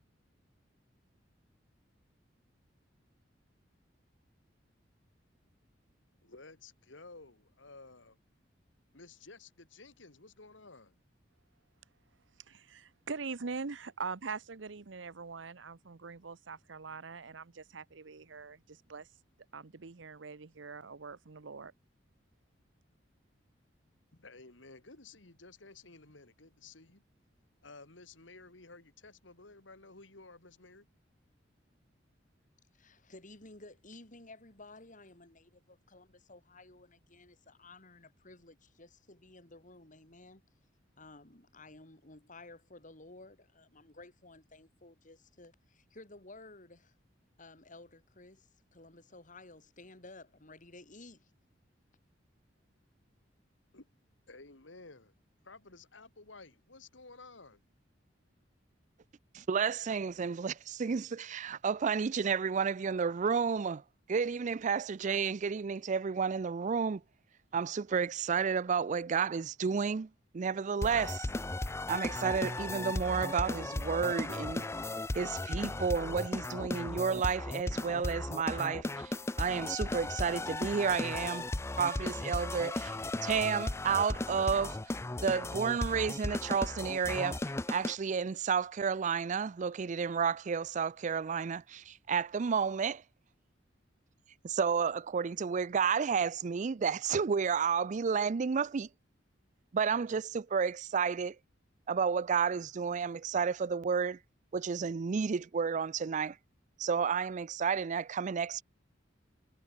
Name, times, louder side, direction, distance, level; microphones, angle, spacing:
voice 1, 6.2-8.2 8.9-11.0 24.1-27.0 27.6-30.9 53.7-53.9 54.3-55.2 55.4-57.7, left 3 dB, 90° left, 3.0 m, -54 dB
voice 2, 12.5-19.1 19.5-21.7, right 4 dB, 80° right, 0.9 m, -43 dB
voice 3, 32.7-40.4 41.0-46.9 47.4-51.3, left 2 dB, 45° left, 4.7 m, -54 dB
voice 4, 59.3-63.8 64.1-67.0 67.5-70.1 70.3-71.3 71.9-74.7 75.1-81.4 81.8-83.0 83.2-84.8 85.2-93.0 94.4-98.9 99.7-101.4 101.9-104.2 104.5-106.4 106.8-108.6, right 6 dB, 40° right, 0.4 m, -31 dB
sound 1, 70.8-88.0, left 2 dB, 15° left, 0.5 m, -36 dB
head